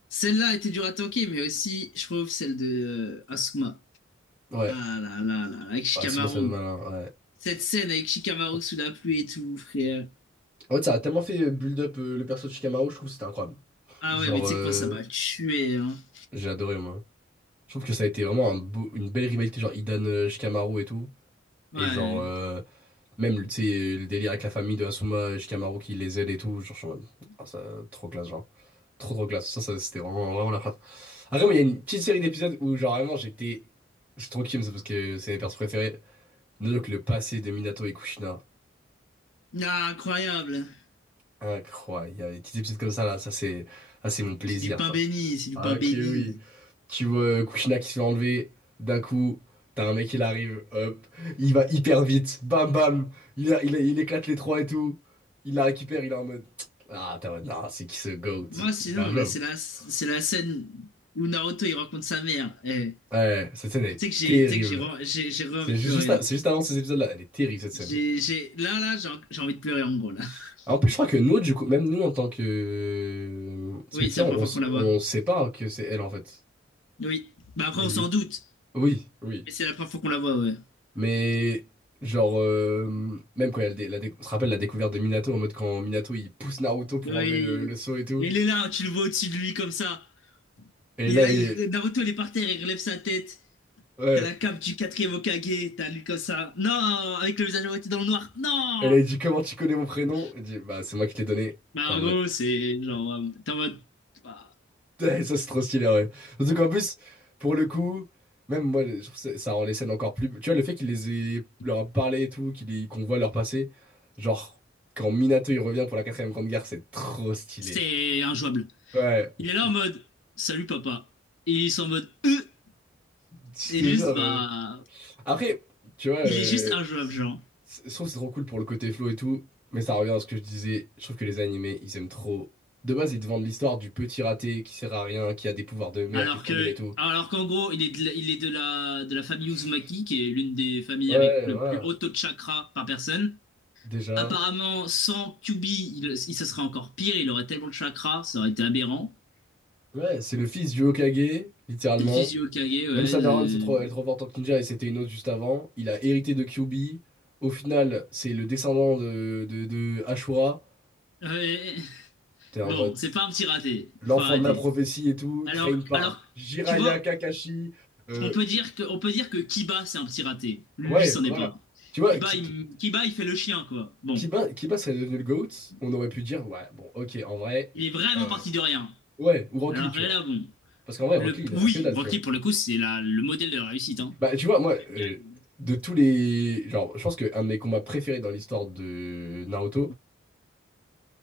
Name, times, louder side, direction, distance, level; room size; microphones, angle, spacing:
voice 1, 0.1-3.8 4.7-6.6 7.4-10.1 14.0-16.2 21.7-22.3 27.2-27.3 39.5-40.7 44.5-46.4 58.5-60.9 61.1-63.0 64.0-66.2 67.7-70.5 73.9-74.9 77.0-78.4 79.5-80.6 87.0-87.7 88.2-90.0 91.1-93.4 94.2-98.9 101.7-103.8 104.2-104.5 117.6-119.0 119.4-120.0 120.4-121.0 121.5-122.5 123.7-124.8 126.2-127.4 136.1-141.6 141.8-143.4 144.2-149.1 152.0-153.9 161.2-162.1 162.6-163.9 164.2-164.6 165.5-166.2 166.7-167.0 168.1-171.5 172.1-174.3 175.7-175.8 177.7-178.9 179.7-180.5 181.2-184.2 185.0-185.4, left 4 dB, 80° left, 0.9 m, -28 dB
voice 2, 6.0-7.1 10.7-13.6 13.9-15.0 16.3-17.0 17.7-21.1 21.7-22.6 23.2-27.0 27.4-28.4 29.0-33.6 34.2-36.0 36.6-38.4 41.4-44.8 45.6-46.3 46.9-48.5 48.8-49.4 49.8-55.0 55.4-56.4 56.9-58.6 59.0-59.3 63.1-64.0 64.3-64.9 65.7-67.9 70.3-70.4 70.7-76.4 77.8-78.0 78.7-79.4 81.0-81.6 82.0-88.3 91.0-91.6 94.0-94.3 98.8-101.5 101.9-102.2 105.0-108.0 108.5-113.7 114.2-114.5 115.0-117.8 118.9-119.3 123.3-124.4 124.9-125.6 126.0-126.7 127.8-129.5 129.7-132.5 132.8-136.9 139.5-139.6 141.1-141.9 143.8-144.4 149.9-152.3 152.9-157.0 157.4-160.6 162.5-162.9 164.0-166.1 166.4-167.7 168.1-168.3 170.8-171.5 171.9-172.4 174.2-177.7 178.2-178.4 179.2-180.1 180.9-182.1 184.2-185.2 185.6-189.9, left 1 dB, 10° right, 0.9 m, -27 dB
2.7 x 2.1 x 3.3 m
head